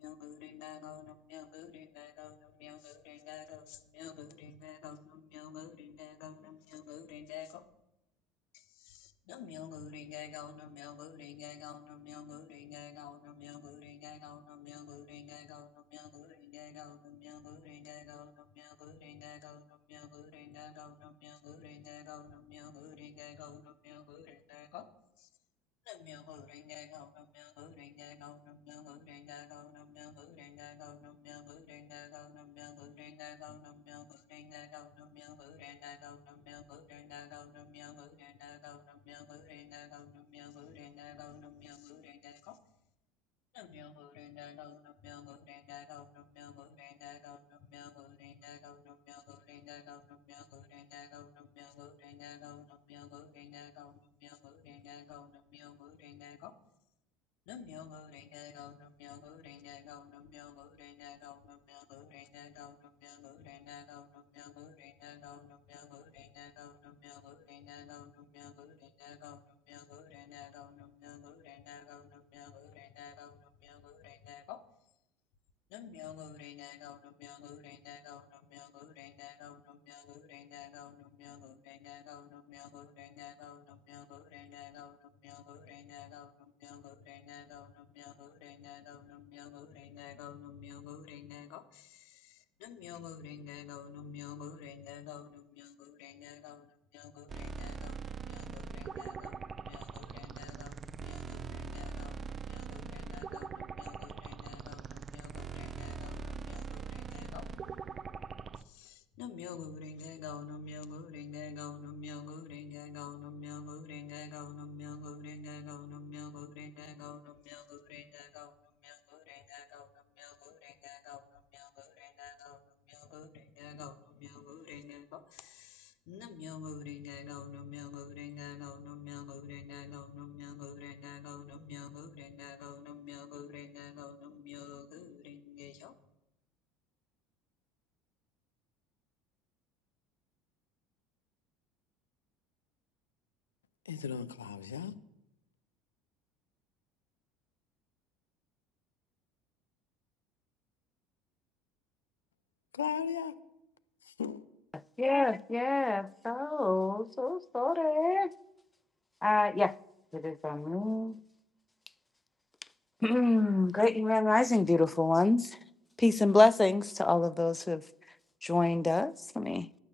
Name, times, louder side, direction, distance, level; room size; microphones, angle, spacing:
voice 1, 0.0-7.7 8.5-24.9 25.2-25.3 25.8-42.6 43.5-56.5 57.5-74.6 75.7-107.5 108.5-135.9, left 8 dB, 65° left, 0.8 m, -50 dB
sound 1, 97.3-108.6, right 5 dB, 35° right, 0.5 m, -42 dB
voice 2, 143.8-144.9 152.7-153.4 154.0-154.4, left 8 dB, 85° left, 0.4 m, -36 dB
voice 3, 155.0-158.3 159.2-159.7 160.1-161.2 163.0-165.5 166.0-167.8 168.4-169.7, left 2 dB, 15° left, 0.3 m, -27 dB
11.5 x 6.8 x 7.1 m
hypercardioid pair, 65°, 0 cm